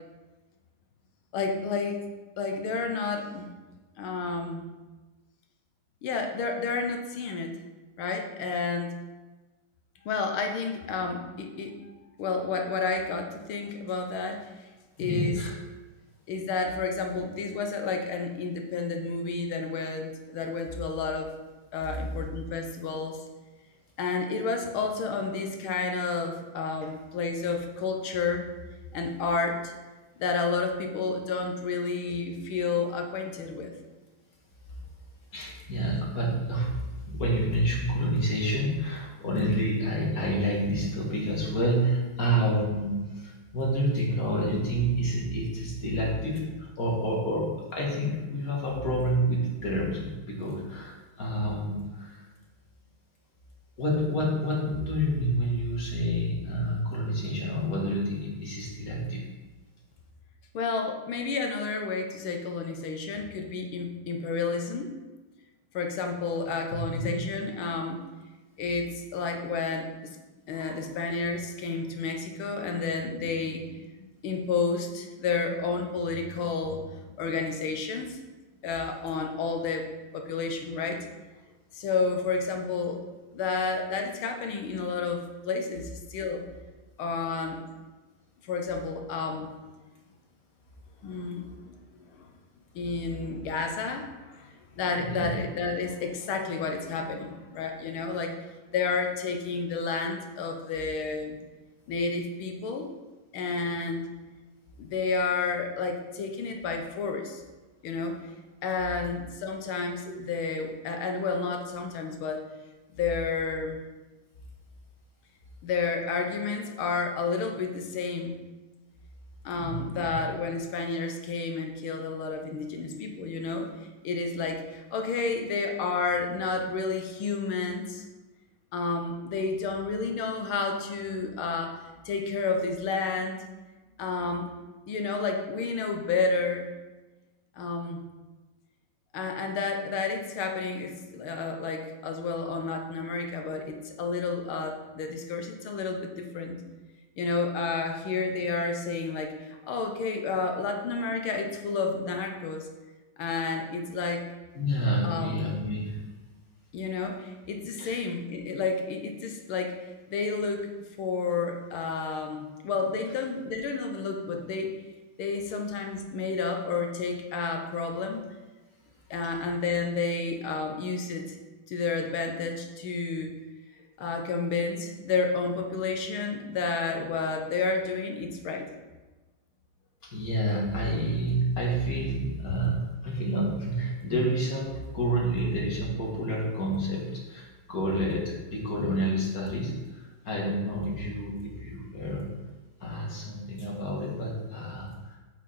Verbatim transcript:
like like like they're not um yeah, they're they're not seeing it, right? And well, I think um it, it well, what what I got to think about that is is that, for example, this was a, like an independent movie that went that went to a lot of uh, important festivals, and it was also on this kind of um, place of culture and art that a lot of people don't really feel acquainted with. Yeah, but uh, when you mention colonization, honestly, I, I like this topic as well. Um, what do you think now? Do you think is it it's still active, or, or, or I think we have a problem with the terms because um, what what what do you mean when you say uh, colonization, or what do you think is still active? Well, maybe another way to say colonization could be im- imperialism. For example, uh, colonization, um, it's like when uh, the Spaniards came to Mexico and then they imposed their own political organizations uh, on all the population, right? So, for example, that that is happening in a lot of places still. Um, for example, um, in Gaza, that that that is exactly what is happening, right? You know, like they are taking the land of the native people and they are like taking it by force, you know. And sometimes they and well, not sometimes, but their their arguments are a little bit the same, um, that when Spaniards came and killed a lot of indigenous people, you know, it is like, okay, they are not really humans. Um, they don't really know how to uh, take care of this land. Um, you know, like we know better. Um, a- and that that it's happening is uh, like as well on Latin America, but it's a little uh, the discourse it's a little bit different. You know, uh, here they are saying like, oh, okay, uh, Latin America it's full of narcos, and it's like, Yeah, agree, um, agree. you know, it's the same. It, it- like it, it's just like they look for um, well, they don't they don't even look, but they they sometimes made up or take a problem uh, and then they uh, use it to their advantage to uh, convince their own population that what they are doing is right. Yeah, I I feel uh, I feel not. There is a currently there is a popular concept called decolonial studies. I don't know if you if you heard uh, something about it, but uh,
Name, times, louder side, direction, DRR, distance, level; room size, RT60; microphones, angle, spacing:
voice 1, 1.3-2.0 2.4-3.5 4.0-4.8 6.0-7.5 8.0-8.9 10.1-11.8 12.2-14.7 15.0-15.4 16.3-21.3 21.7-23.3 24.0-28.5 28.9-29.7 30.2-33.7 60.5-64.9 65.7-68.0 68.6-70.2 70.5-78.2 78.6-79.9 80.1-81.1 81.7-83.0 83.3-86.4 87.0-87.6 88.4-89.5 91.0-92.3 92.8-98.3 98.7-101.4 101.9-102.9 103.3-104.1 104.8-107.4 107.8-108.2 108.6-112.4 112.9-113.8 115.6-118.4 119.5-123.7 124.0-128.1 128.7-133.4 134.0-134.5 134.9-136.7 137.6-138.0 139.1-146.6 147.2-152.7 153.2-154.2 155.0-155.5 156.7-160.7 161.0-164.7 165.2-168.2 169.1-171.4 171.7-173.3 174.0-178.7, left 4 dB, 85° left, 4 dB, 1.8 m, -31 dB
voice 2, 15.0-15.5 26.8-26.9 35.3-52.3 53.8-59.2 66.9-67.1 70.5-70.7 95.0-95.3 110.1-110.2 119.6-119.8 154.5-156.0 157.8-158.0 162.1-162.2 180.0-192.3 192.8-195.2, equal, 45° left, -2 dB, 2.1 m, -29 dB
8.5 x 5.6 x 4.2 m, 1.2 s
omnidirectional pair, 2.2 m